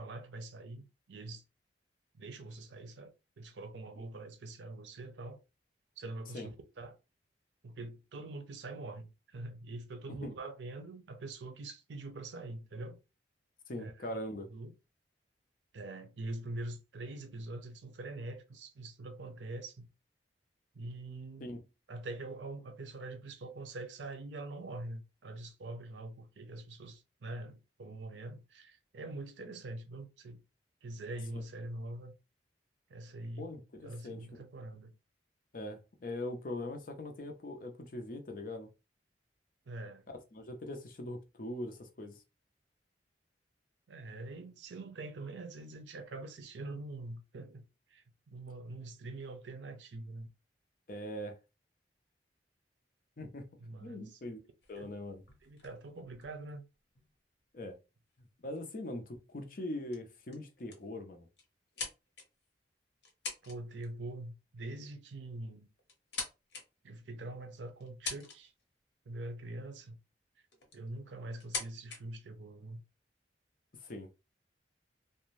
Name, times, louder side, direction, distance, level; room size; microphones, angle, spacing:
voice 1, 0.0-1.4 2.1-5.4 6.0-7.0 7.6-13.0 13.8-14.1 14.5-14.7 15.7-19.9 20.7-21.5 21.9-30.4 30.8-32.1 32.9-33.5 33.8-34.9 39.7-40.0 43.9-47.6 47.9-50.3 53.6-54.2 54.7-54.9 55.4-56.6 63.4-65.7 66.8-68.5 69.1-70.0 70.7-72.8, right 2 dB, 85° right, 0.5 m, -44 dB
voice 2, 13.7-14.5 21.4-21.6 33.4-34.4 35.5-38.7 40.1-42.2 50.9-51.4 53.2-53.5 53.8-54.4 54.7-55.2 57.5-57.8 58.4-61.3 73.8-74.1, left 1 dB, 50° left, 0.6 m, -41 dB
sound 1, 54.6-57.2 58.1-58.2 58.5-58.8 59.3-59.7 59.9-60.0 60.3-60.9 61.4-62.5 63.0-63.6 63.8-64.1 65.2-65.3 65.8-66.6 67.2-67.3 67.8-68.6 70.0-70.1 70.5-70.9 71.3-72.0, left 4 dB, 70° left, 1.0 m, -43 dB
2.5 x 2.2 x 3.1 m
head